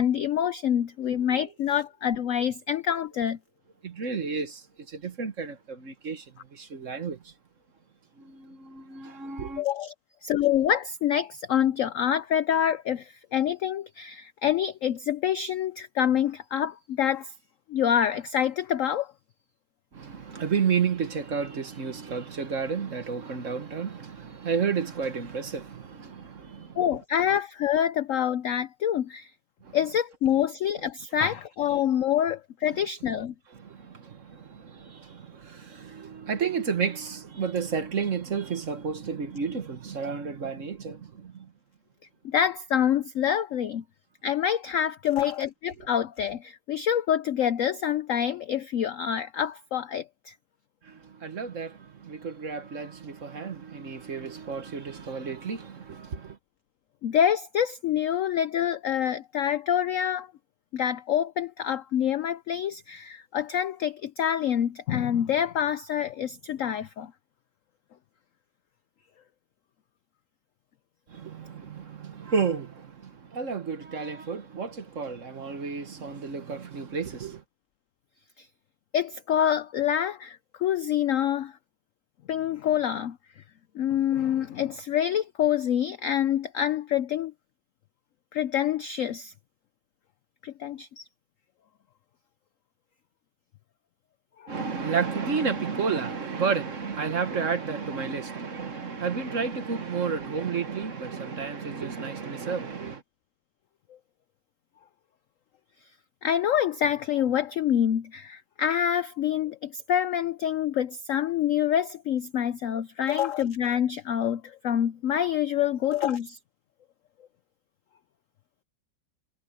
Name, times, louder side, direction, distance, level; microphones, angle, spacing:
voice 1, 0.0-3.4 9.6-9.9 10.2-17.3 17.7-19.1 26.8-29.3 29.7-33.3 42.2-43.8 44.2-50.3 57.0-60.3 60.7-67.1 78.4-78.5 78.9-81.5 82.3-83.2 83.7-87.3 88.3-89.3 90.4-91.0 94.4-94.6 106.2-116.4, left 9 dB, 75° left, 0.7 m, -26 dB
voice 2, 3.8-7.3 8.2-9.6 19.9-26.8 29.6-29.8 33.5-41.5 50.8-56.4 71.1-77.4 94.5-103.0, right 5 dB, 45° right, 1.6 m, -31 dB
omnidirectional pair, 2.0 m